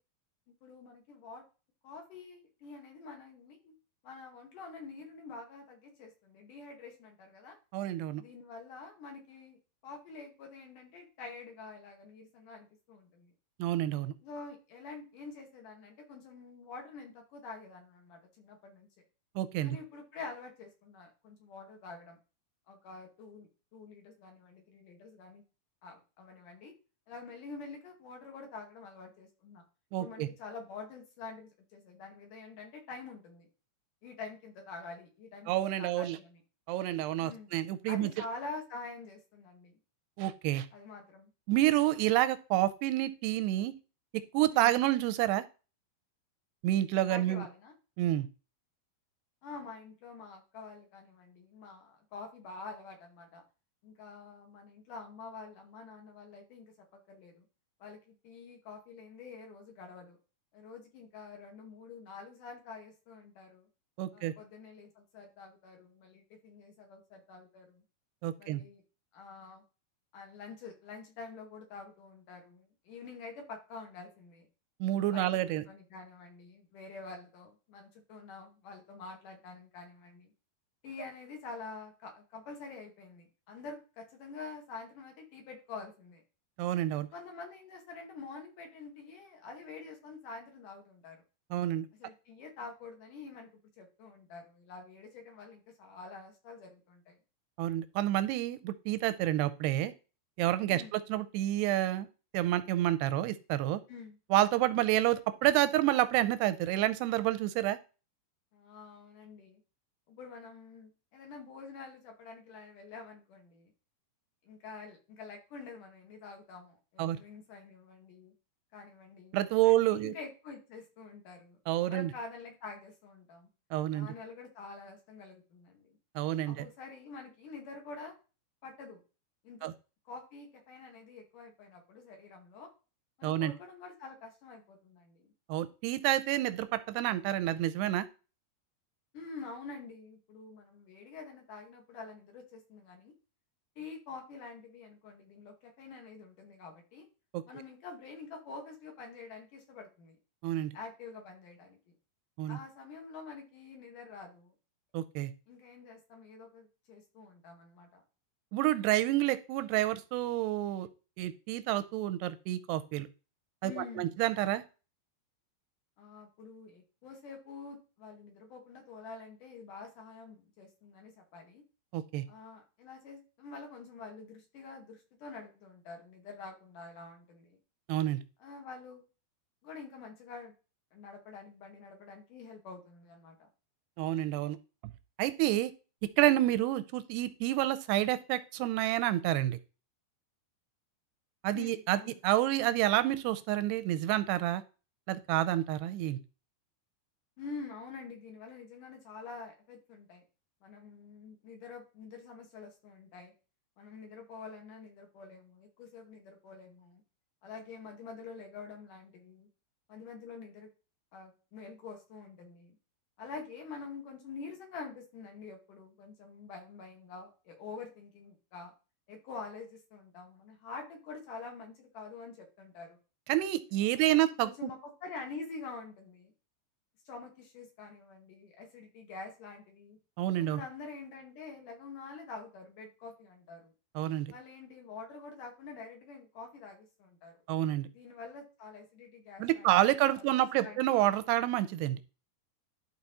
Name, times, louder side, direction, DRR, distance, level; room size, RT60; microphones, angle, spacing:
voice 1, 0.5-1.4 1.8-3.7 4.0-7.6 8.1-9.6 9.8-13.3 14.2-18.9 19.6-22.2 22.7-25.4 25.8-26.7 27.1-29.6 30.0-33.5 34.0-36.4 37.2-37.5 37.9-39.8 40.7-41.3 44.5-44.8 47.1-47.7 49.4-53.4 53.8-57.5 57.8-60.2 60.5-63.7 64.1-67.8 68.4-68.8 69.1-69.6 70.1-74.5 75.0-80.3 80.8-86.2 87.1-91.2 91.9-93.5 93.8-97.2 100.7-101.0 103.9-104.2 108.5-109.6 110.1-113.7 114.4-118.3 118.7-121.6 121.9-123.5 123.9-126.0 126.5-128.1 128.6-129.0 129.4-129.7 130.1-132.7 133.2-135.3 139.1-143.1 143.8-147.1 147.5-150.2 150.7-151.9 152.5-154.5 155.5-158.0 163.6-164.1 166.0-171.6 172.3-177.6 178.4-179.0 179.6-180.5 180.9-183.5 191.5-192.2 197.4-200.2 200.6-203.3 203.8-207.0 207.4-209.5 209.9-210.7 211.1-212.8 213.2-218.7 219.1-223.0 223.8-226.3 227.1-230.0 230.4-233.7 234.3-237.3 237.9-239.7 240.1-240.3 240.6-241.0, left 4 dB, 55° left, 2 dB, 3.3 m, -47 dB
voice 2, 7.7-8.2 13.6-14.1 19.4-19.8 29.9-30.3 35.5-36.2 36.7-38.1 40.2-40.7 41.5-43.7 44.3-45.4 46.6-47.4 48.0-48.3 64.0-64.3 68.2-68.6 74.8-75.6 86.6-87.1 91.5-91.9 97.6-99.9 100.4-102.1 102.3-103.8 104.3-107.8 117.0-117.2 119.3-120.1 121.7-122.1 123.7-124.1 126.2-126.7 129.6-129.7 133.2-133.5 135.5-138.1 147.3-147.4 150.4-150.7 152.4-152.6 154.9-155.3 158.5-160.9 161.2-163.1 163.6-164.6 171.9-172.2 177.9-178.2 184.0-184.6 184.8-184.9 185.2-185.7 186.2-189.6 191.4-194.6 195.1-196.2 223.3-224.7 230.2-230.6 234.0-234.3 237.5-237.9 239.4-242.0, right 14 dB, 85° right, 14 dB, 2.6 m, -29 dB
12.0 x 4.6 x 4.2 m, 0.32 s
omnidirectional pair, 4.9 m